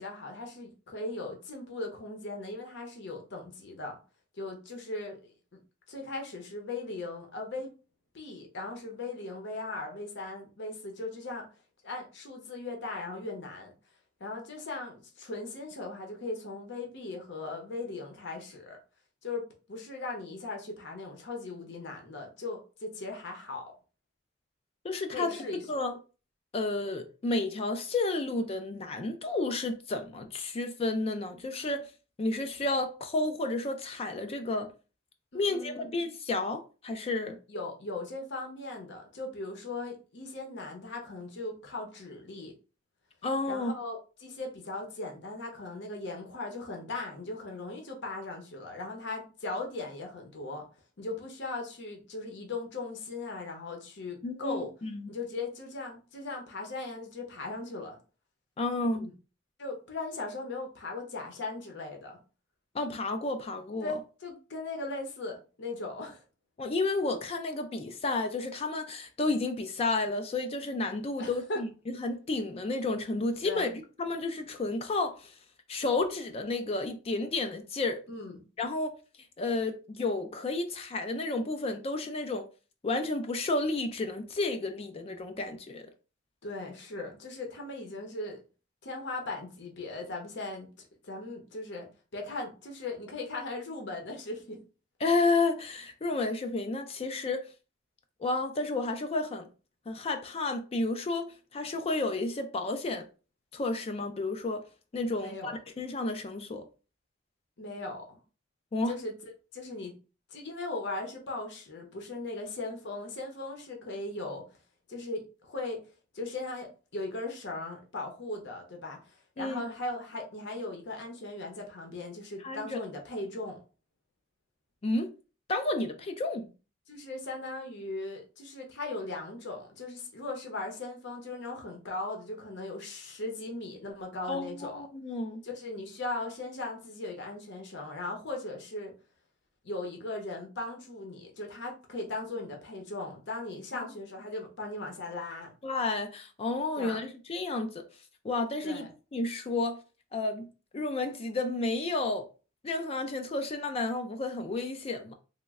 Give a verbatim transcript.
比较好，它是可以有进步的空间的，因为它是有等级的，有就是最开始是 V 零 呃 V B， 然后是 V 零 V 二 V 三 V 四，就就这样按数字越大然后越难。然后就像纯新手的话，就可以从 V B 和 V 零 开始，就是不是让你一下去爬那种超级无敌难的，就就其实还好。就是它的这个呃每条线路的难度是怎么区分的呢？就是你是需要抠或者说踩了这个面积会变小，还是有有这方面的？就比如说一些难，它可能就靠指力。然哦后一些比较简单，它可能那个岩块就很大，你就很容易就扒上去了。然后它脚点也很多，你就不需要去就是移动重心啊，然后去嗯够，你嗯就直接就这样，就像爬山一样，就直接爬上去了。嗯嗯，就不知道你小时候有没有爬过假山之类的？哦，爬过爬对，过。就跟那个类似那种。我因为我看那个比赛，就是他们都已经比赛了，所以就是难度都是已经很顶的那种程度，基本上对，他们就是纯靠手指的那个一点点的劲儿，嗯。然后呃有可以踩的那种部分都是那种完全不受力，只能借一个力的那种感觉。对，是，就是他们已经是天花板级别的，咱们现在，咱们就是别看，就是你可以看看入门的视频。呃，入门视频，那其实哇，但是我还是会很很害怕。比如说，它是会有一些保险措施吗？比如说那种挂在没有，身上的绳索。没有，就哇，是这，就是你，就因为我玩的是暴食，不是那个先锋，先锋是可以有，就是会就身上有一根绳儿保护的，对吧？然后嗯，还有还你还有一个安全员在旁边，就是看着，当做你的配重。嗯，当做你的配重。就是相当于，就是它有两种，就是如果是玩先锋，就是那种很高的，就可能有十几米那么高的那种，哦，就是你需要身上自己有一个安全绳，然后或者是有一个人帮助你，就是他可以当做你的配重，当你上去的时候，他就帮你往下拉，对，哦，这样，原来是这样子，哇！但是一听对。你说，呃，入门级的没有任何安全措施，那难道不会很危险吗？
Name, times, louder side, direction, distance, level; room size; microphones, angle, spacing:
voice 1, 0.0-4.0 4.4-5.6 5.9-7.7 8.1-11.5 11.8-13.7 14.2-18.8 19.2-23.7 25.1-25.6 35.3-35.9 37.5-42.5 43.5-50.6 51.0-54.7 55.1-58.0 59.0-59.1 59.6-62.2 63.8-66.2 71.2-71.6 73.4-73.7 78.1-78.4 86.4-88.4 88.8-90.7 91.0-94.6 105.2-105.6 107.6-108.2 108.9-109.9 110.3-114.5 114.9-115.8 116.1-123.6 126.9-134.8 135.4-138.9 139.6-145.5 146.8-147.0 148.6-148.9, left 2 dB, 65° left, 0.8 m, -38 dB
voice 2, 24.8-25.4 25.7-25.9 26.5-31.8 32.2-34.7 35.3-37.4 43.2-43.7 54.2-55.2 58.6-59.1 62.7-63.9 66.6-75.3 75.7-78.0 78.6-79.0 79.4-82.4 82.8-85.8 95.0-97.5 98.2-99.5 99.9-101.3 101.5-103.0 103.5-104.6 104.9-106.7 108.7-108.9 119.4-119.6 122.4-122.8 124.8-125.1 125.5-126.5 134.3-135.4 143.7-143.8 145.6-147.8 148.2-148.9 149.1-149.8 150.1-150.5 150.7-152.2 152.6-155.1, left 2 dB, 30° left, 0.4 m, -31 dB
3.0 x 2.1 x 3.5 m
head